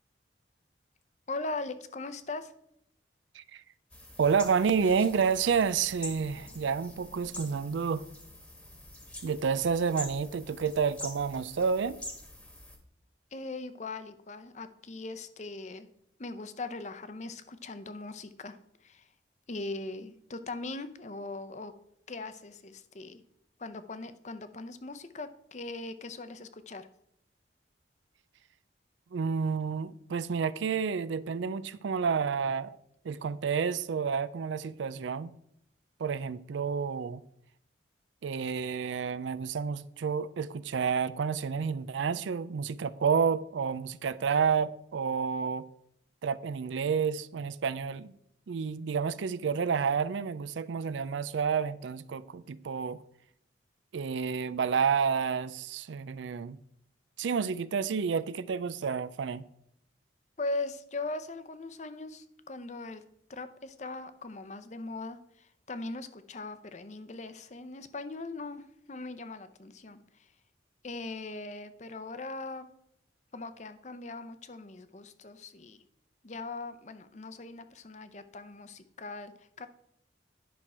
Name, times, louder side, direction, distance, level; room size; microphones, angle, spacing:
voice 1, 1.3-2.5 13.3-15.9 16.2-18.6 18.8-19.1 19.5-21.7 22.1-23.2 23.6-26.9 60.4-63.0 63.3-70.3 70.8-72.7 73.3-75.8 76.2-79.7, left 3 dB, 40° left, 0.6 m, -40 dB
sound 1, 3.9-12.8, left 1 dB, 5° left, 1.3 m, -46 dB
voice 2, 4.2-8.0 9.2-12.0 29.1-32.8 33.0-35.4 36.0-37.2 38.2-45.7 46.2-48.2 48.5-53.0 53.9-56.6 57.2-59.5, right 6 dB, 80° right, 0.4 m, -30 dB
10.0 x 6.0 x 4.3 m
head